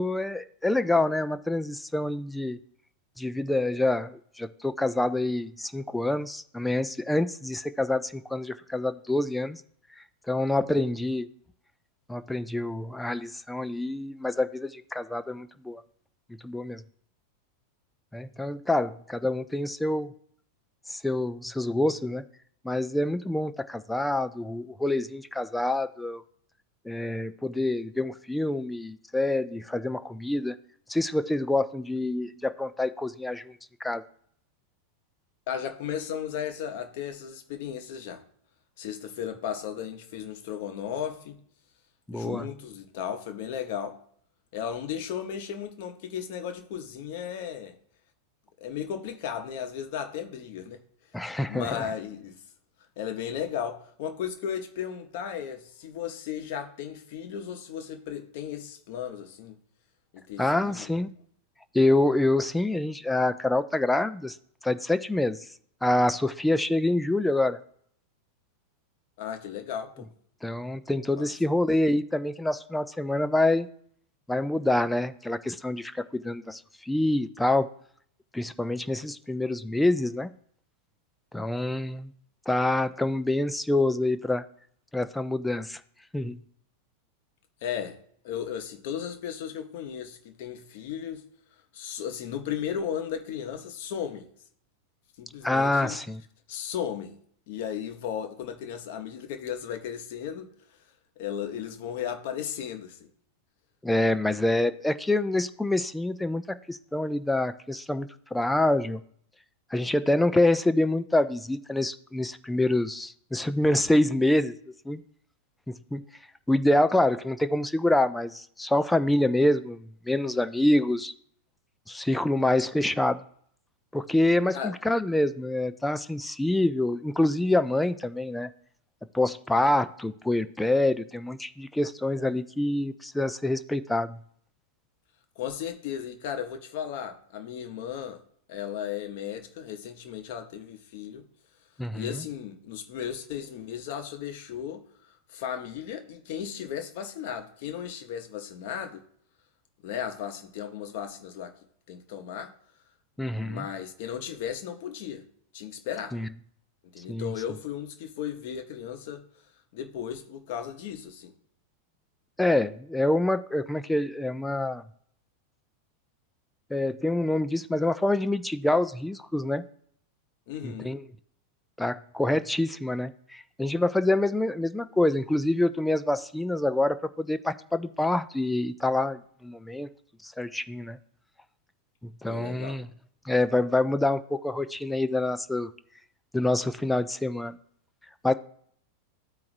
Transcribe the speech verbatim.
É, é legal, né? Uma transição ali de, de vida. Já, já tô casado aí cinco anos. Também antes, antes de ser casado cinco anos, já fui casado doze anos. Então não aprendi, não aprendi o- a lição ali, mas a vida de casado é muito boa. Muito boa mesmo. Né? Então, cara, cada um tem o seu, seu, seus gostos, né? Mas é muito bom estar casado, o rolezinho de casado, é, poder ver um filme, série, fazer uma comida. Não sei se vocês gostam de, de aprontar e cozinhar juntos em casa. Ah, já começamos a, essa, a ter essas experiências já. Sexta-feira passada a gente fez um estrogonofe Boa. juntos e tal, foi bem legal. Ela não deixou eu mexer muito não, porque esse negócio de cozinha é, é meio complicado, né? Às vezes dá até briga, né? Mas ela é bem legal. Uma coisa que eu ia te perguntar é se você já tem filhos ou se você pre- tem esses planos assim de ter Ah, filho. sim. Eu, eu sim, a, gente, a Carol tá grávida, tá de sete meses. A Sofia chega em julho agora. Ah, que legal, pô. Então tem todo esse Nossa. rolê aí também que nosso final de semana vai, vai mudar, né? Aquela questão de ficar cuidando da Sofia e tal, principalmente nesses primeiros meses, né? Então tá tão bem ansioso aí para essa mudança. É, eu, eu, assim, todas as pessoas que eu conheço que têm filhos, so- assim, no primeiro ano da criança, some. Ah, Simplesmente sim. some. E aí volta, quando a criança, à medida que a criança vai crescendo, ela, eles vão reaparecendo, assim. É, mas é, é que nesse comecinho tem muita questão ali da criança tá muito frágil. A gente até não quer receber muita visita nesse, nesses primeiros, nesses primeiros seis meses, assim. O ideal, claro, que não tem como segurar, mas só a família mesmo, menos amigos, um círculo mais fechado. Porque é mais Ah, complicado mesmo, é, tá sensível, inclusive a mãe também, né? É pós-parto, puerpério, tem um monte de questões ali que precisa ser respeitado. com certeza. E cara, eu vou te falar, a minha irmã, ela é médica, recentemente ela teve filho. E Uhum. assim, nos primeiros seis meses ela só deixou família e quem estivesse vacinado. Quem não estivesse vacinado, né? As vacinas, tem algumas vacinas lá que tem que tomar, Uhum. mas quem não tivesse não podia. Tinha que esperar. Sim, Entendeu? sim, Então eu sim. fui um dos que foi ver a criança depois por causa disso, assim. É, é uma, é, como é que é? É uma, é, tem um nome disso, mas é uma forma de mitigar os riscos, né? Não Uhum. tem, tá corretíssima, né? A gente vai fazer a mesma, mesma coisa. Inclusive, eu tomei as vacinas agora para poder participar do parto e estar lá no momento, tudo certinho, né? Pô, legal. Então, é, vai, vai mudar um pouco a rotina aí da nossa, do nosso final de semana. Mas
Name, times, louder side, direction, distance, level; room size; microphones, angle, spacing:
voice 1, 0.0-2.6 3.2-9.6 10.3-11.3 12.1-15.8 16.4-16.8 18.1-20.1 20.9-22.2 22.6-26.2 26.8-30.6 30.9-34.0 42.1-42.5 51.1-51.8 60.4-61.1 61.7-64.4 64.6-65.4 65.8-67.6 70.4-73.7 74.3-77.7 78.3-80.3 81.3-82.1 82.5-84.4 84.9-85.8 86.1-86.4 95.4-96.2 103.8-109.0 109.7-114.5 114.9-115.0 115.7-116.0 116.5-121.1 121.9-123.2 123.9-128.5 129.1-134.2 141.8-142.2 153.2-153.7 156.1-156.3 157.1-157.3 162.4-164.8 166.7-169.6 170.6-171.0 171.8-179.9 180.2-181.0 182.2-182.9 183.3-185.7 186.3-187.6 188.2-188.3, left 1 dB, 5° left, 0.4 m, -26 dB
voice 2, 35.5-38.2 38.8-41.4 42.1-44.0 44.5-47.7 48.6-50.8 51.5-52.4 53.0-59.5 60.1-60.9 69.2-70.1 71.2-71.3 87.6-88.0 88.2-91.3 91.7-94.3 95.2-96.0 96.5-97.2 97.5-100.5 101.2-103.1 124.5-124.7 135.4-138.2 138.5-141.2 141.9-144.8 145.3-149.0 149.8-151.5 151.9-152.5 153.4-155.2 155.5-156.2 156.9-159.2 159.7-161.3 170.5-170.9 182.3-182.8, left 9 dB, 50° left, 0.9 m, -35 dB
13.5 x 4.7 x 2.6 m
figure-of-eight pair, 90°, 0 cm